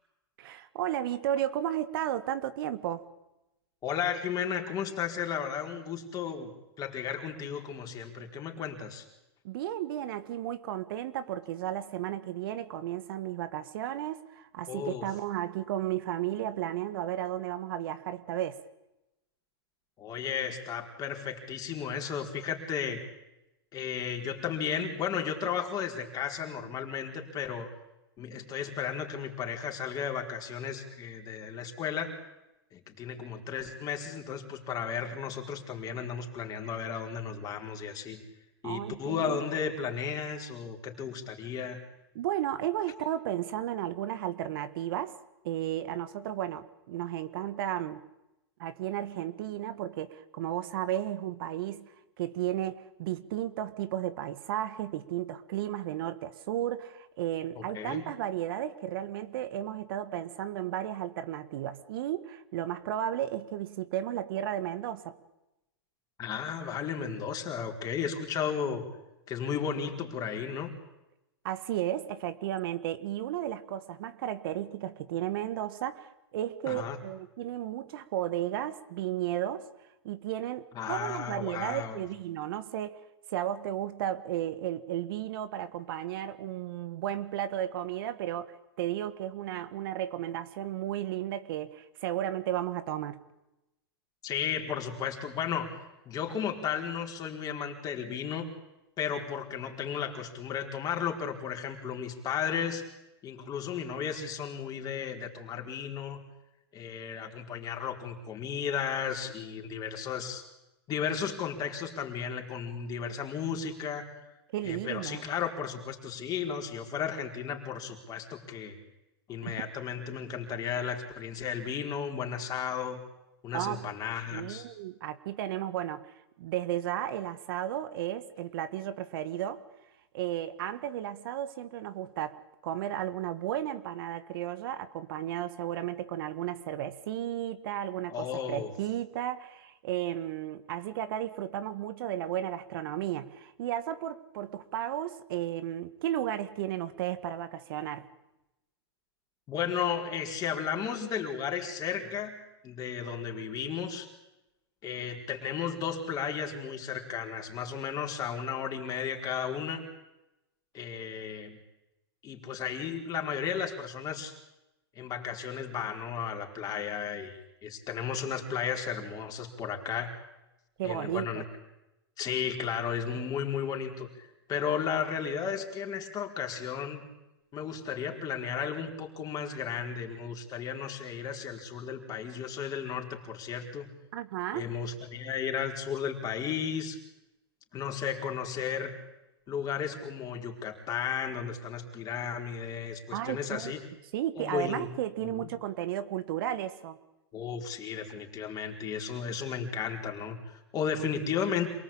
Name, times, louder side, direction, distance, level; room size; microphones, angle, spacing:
voice 1, 0.4-3.0 9.4-18.6 38.6-39.4 42.1-45.2 45.4-48.0 48.6-51.9 52.2-65.2 71.4-79.7 80.0-83.0 83.3-93.2 114.5-115.2 119.4-119.6 123.5-123.8 124.3-129.6 130.1-132.4 132.6-148.1 170.8-171.4 184.1-184.7 193.1-193.7 194.1-197.0, right 12 dB, 60° right, 1.7 m, -34 dB
voice 2, 3.8-6.5 6.8-9.0 14.7-15.1 20.0-23.0 23.7-27.7 28.2-32.2 32.7-38.2 38.6-41.8 57.6-58.0 66.2-68.8 69.3-70.7 76.7-77.0 80.7-82.0 94.2-98.5 99.0-102.9 103.2-106.2 106.7-110.4 110.9-114.1 114.6-118.8 119.3-123.0 123.4-124.7 138.1-138.7 149.5-152.4 152.6-154.1 154.8-159.9 160.7-161.6 162.2-164.3 164.9-170.1 170.8-171.4 172.2-177.1 177.5-183.9 184.5-187.0 187.7-188.9 189.5-193.8 194.3-194.9 195.2-195.5 197.3-201.7, left 7 dB, 30° left, 4.6 m, -34 dB
27.5 x 19.0 x 8.9 m
hypercardioid pair, 125°, 14 cm